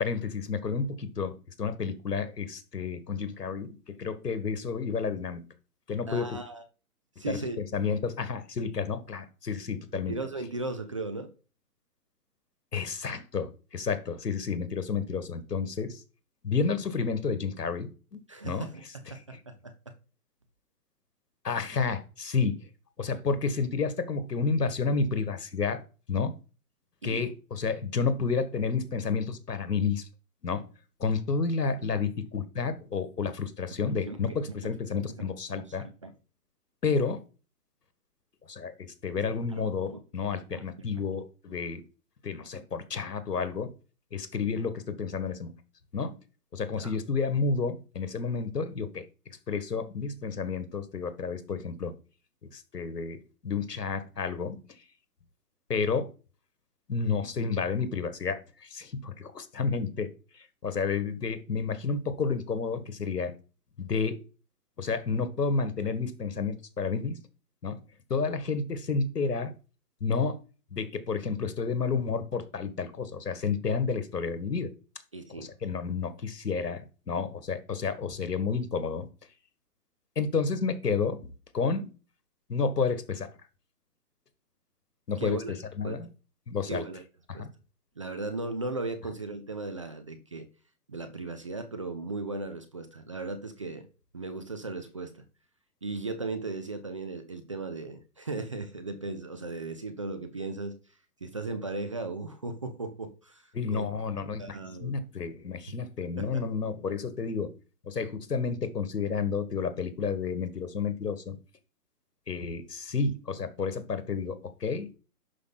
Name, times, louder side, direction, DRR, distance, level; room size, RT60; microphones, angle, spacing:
voice 1, 0.0-5.4 5.9-6.4 7.3-7.4 7.7-10.1 12.7-16.0 16.4-17.9 18.1-18.2 18.4-18.7 19.3-19.4 21.4-22.6 23.0-25.8 26.1-26.3 27.0-30.1 30.4-30.6 31.0-35.8 36.8-37.2 38.5-38.7 39.0-41.8 42.2-43.7 44.1-45.5 45.9-46.2 46.5-49.0 49.5-51.9 52.5-53.2 53.4-54.6 55.7-56.1 56.9-60.1 60.4-63.3 63.8-64.2 64.8-67.2 67.6-67.8 68.1-69.5 70.0-70.4 70.7-74.7 75.6-79.1 80.2-81.9 82.5-83.3 85.1-85.4 85.8-86.1 86.5-86.8 87.3-87.5 103.5-107.5 107.9-111.4 112.3-114.9, left 5 dB, 90° left, 10 dB, 1.8 m, -30 dB
voice 2, 6.1-6.6 7.2-7.6 9.9-11.3 18.3-19.9 27.0-27.3 31.8-32.0 34.1-34.4 34.9-36.1 39.5-40.0 40.5-40.6 40.9-41.0 46.7-47.0 75.1-75.5 85.2-85.5 85.8-86.0 86.7-87.0 87.3-87.5 88.0-90.5 90.9-93.9 94.1-95.2 95.8-100.8 101.2-103.8 104.4-104.9 105.7-105.8 106.2-106.4, right 3 dB, 20° right, 7 dB, 0.5 m, -37 dB
11.0 x 5.0 x 4.0 m, 0.35 s
hypercardioid pair, 150°, 46 cm